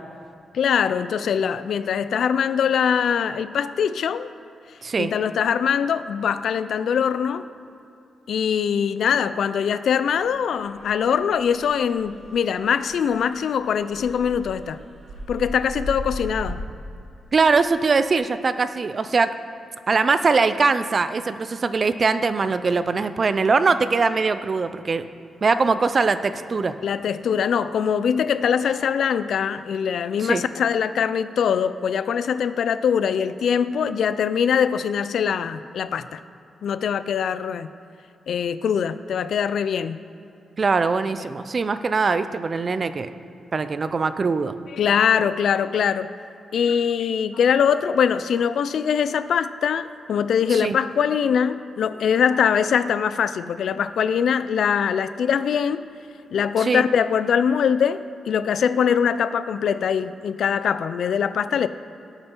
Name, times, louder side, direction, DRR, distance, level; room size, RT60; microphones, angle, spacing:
voice 1, 0.5-4.3 5.0-7.5 8.3-14.8 15.3-16.6 26.8-36.2 36.6-37.7 38.3-40.0 44.7-46.1 46.5-55.8 56.3-61.7, left 7 dB, 70° left, 13 dB, 0.4 m, -22 dB
voice 2, 4.8-5.1 17.3-19.3 19.9-25.0 25.4-26.7 30.2-30.4 40.6-43.1 43.5-44.5 50.5-50.8 56.6-56.8, right 4 dB, 35° right, 12 dB, 0.4 m, -21 dB
sound 1, 9.9-16.5, left 1 dB, 70° right, 2.6 m, -36 dB
17.5 x 6.8 x 4.5 m, 2.6 s
wide cardioid pair, 155°, 0 cm